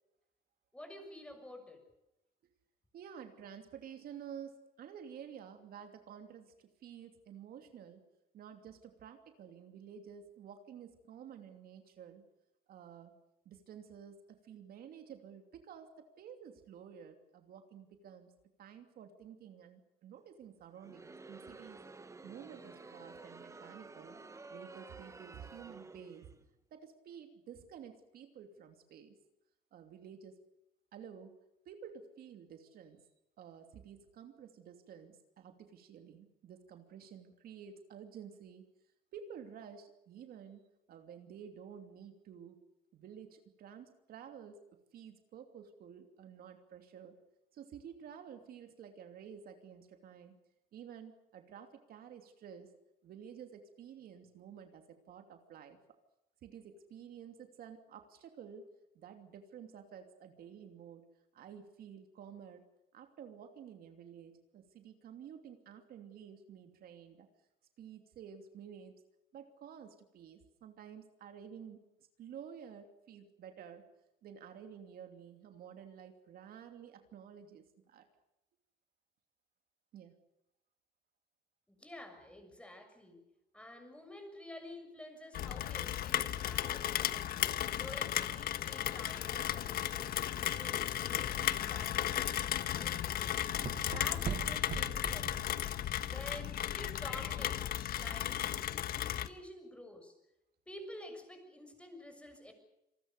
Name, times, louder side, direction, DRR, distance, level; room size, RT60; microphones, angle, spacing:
voice 1, 0.7-1.8 81.7-83.3 83.5-87.4 87.7-93.3 93.8-95.6 96.1-98.4 98.7-100.2 100.7-102.5, left 1 dB, 5° left, 6 dB, 6.7 m, -50 dB
voice 2, 2.9-8.0 8.3-12.2 12.7-13.2 13.4-18.3 18.6-21.8 22.2-24.2 24.5-26.3 26.7-29.2 29.7-30.4 30.9-31.4 31.6-33.0 33.4-38.7 39.1-40.6 40.9-42.6 42.9-44.6 44.9-47.2 47.5-50.4 50.7-52.7 53.0-55.8 56.4-58.7 58.9-61.0 61.3-62.6 62.9-67.3 67.8-68.9 69.3-73.9 74.2-78.1 79.9-80.1, right 8 dB, 60° right, 6 dB, 2.9 m, -51 dB
Crowd, 20.7-26.4, right 3 dB, 15° right, 1.3 m, -52 dB
Rain, 85.3-99.3, left 11 dB, 60° left, 1.3 m, -35 dB
sound 1, 90.1-95.9, right 9 dB, 45° right, 0.9 m, -45 dB
27.5 x 20.5 x 6.8 m, 0.90 s
cardioid pair, 110°, 17 cm